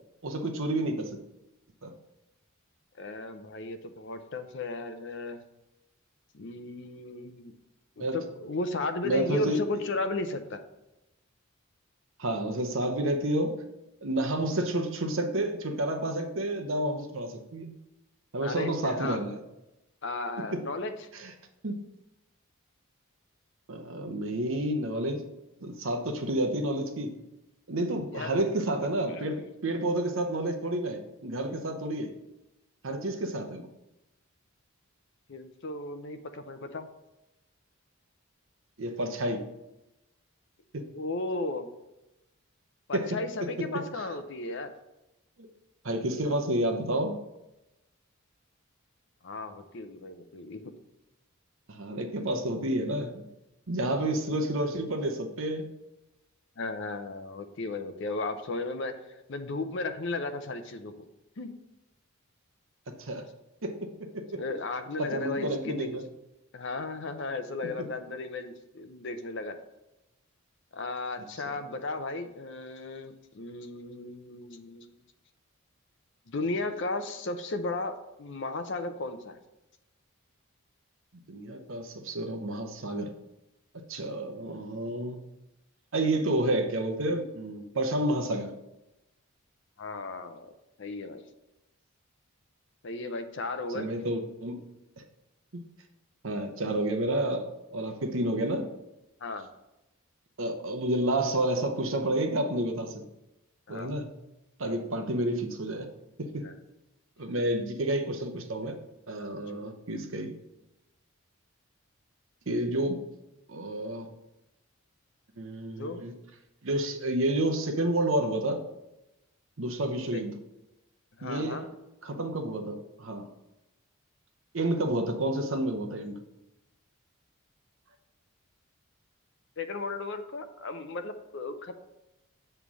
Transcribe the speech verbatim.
उसे कोई चोरी भी नहीं कर सकता। अ, भाई ये तो बहुत टफ है यार। हम्म, मैं मतलब वो साथ में मैं रहेगी थोड़ी और उससे कुछ सी, चुरा भी नहीं सकता। हाँ उसे साथ भी रहती हो, ना हम उससे छूट छूट सकते, छुटकारा पा सकते हैं, ना वो हमसे छुड़ा सकती है। हमेशा उसको नॉलेज, साथ ही रहना नॉलेज। है। अ, नहीं, नॉलेज साथ तो छूटी जाती है नॉलेज की। नहीं तो हर यार एक के साथ है ना, पेड़ पेड़ पौधों के साथ नॉलेज थोड़ी ना है, घर के साथ थोड़ी है, हर चीज के साथ है वो। फिर तो नहीं पता भाई, बता। ये परछाई। ओ, परछाई सभी के पास कहाँ होती है यार। भाई किसके पास है, आप बताओ। हाँ होती होगी भाई, होती होगी। हर एक के पास तो होती है ना, जहां भी सूरज की रोशनी पड़े सब पे है। हाँ हाँ हाँ, होती है भाई, होती है। अब आप समझ में, मैं मैं धूप में रखने लगा था सारी चीजों को। अच्छा। फिर आंख में लगा अच्छा, था धूप भाई में इसकी रखने देख। लगा। हाँ हाँ हाँ, ऐसा लग रहा था अंदर इमेज देखने लगा था। आ, अच्छा अच्छा। बता भाई। अ, हम्म, दुनिया का सबसे बड़ा महासागर कौन सा है। दुनिया का सबसे बड़ा महासागर। अच्छा, हाँ, ये तो है, क्या बोलते हैं, हम्म, प्रशांत महासागर। हाँ सही है भाई, सही है भाई, चार हो गए। चलिए तो हम, हाँ चार हो गया मेरा, और आपके तीन हो गए ना। हाँ अ, अब मुझे लास्ट सवाल ऐसा पूछना पड़ेगा कि आप नहीं बता सकते, है हाँ ना, ताकि पार्टी मेरी फिक्स हो जाए। हाँ, तो मैं जीके का ही क्वेश्चन पूछता हूँ मैं, पूछो। क्विज का ही, कि जो अ, जो हम्म, जो स- ये जो सेकेंड वर्ल्ड वॉर हुआ था, दूसरा विश्व से- युद्ध, हाँ ये हाँ, खत्म कब हुआ था, हाँ, एंड कब हुआ था, कौन से सन में हुआ था एंड। सेकेंड वर्ल्ड वॉर का अ, मतलब अ, खत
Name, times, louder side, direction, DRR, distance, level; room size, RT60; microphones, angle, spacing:
voice 1, 0.2-1.1 1.8-1.9 8.0-8.2 9.0-9.6 12.2-13.6 14.0-17.7 18.3-19.4 20.5-20.6 21.1-21.3 21.6-21.7 23.7-25.2 25.6-27.1 27.7-32.1 32.8-33.7 38.8-39.4 40.7-40.8 42.9-43.1 45.4-45.5 45.8-47.2 51.7-53.2 53.7-55.7 63.0-63.2 63.6-63.9 64.1-64.2 65.0-66.0 71.5-71.6 81.3-83.1 83.9-85.2 85.9-88.5 93.7-94.6 95.5-95.6 96.2-98.7 100.4-103.0 103.7-104.1 104.6-105.9 106.2-106.5 107.2-108.8 109.1-110.3 112.5-113.0 113.5-114.1 115.4-116.1 116.6-118.6 119.6-120.3 121.2-121.6 122.0-123.3 124.5-126.2, right 1 dB, 65° right, 5 dB, 0.8 m, -30 dB
voice 2, 3.0-5.4 6.3-7.5 8.0-10.6 18.4-19.2 20.0-21.1 28.1-28.3 29.1-29.5 35.3-36.9 40.9-41.7 42.9-44.7 49.2-50.6 56.6-58.9 59.3-61.0 61.4-61.6 64.3-66.0 66.5-69.6 70.7-74.9 76.3-79.4 89.8-90.5 90.8-91.2 92.8-93.9 99.2-99.5 103.7-103.9 104.6-104.8 106.4-106.6 109.5-109.6 115.8-116.0 120.1-120.2 121.2-121.7 129.6-131.8, left 2 dB, 55° left, 9 dB, 0.6 m, -35 dB
7.2 x 3.3 x 6.1 m, 0.94 s
head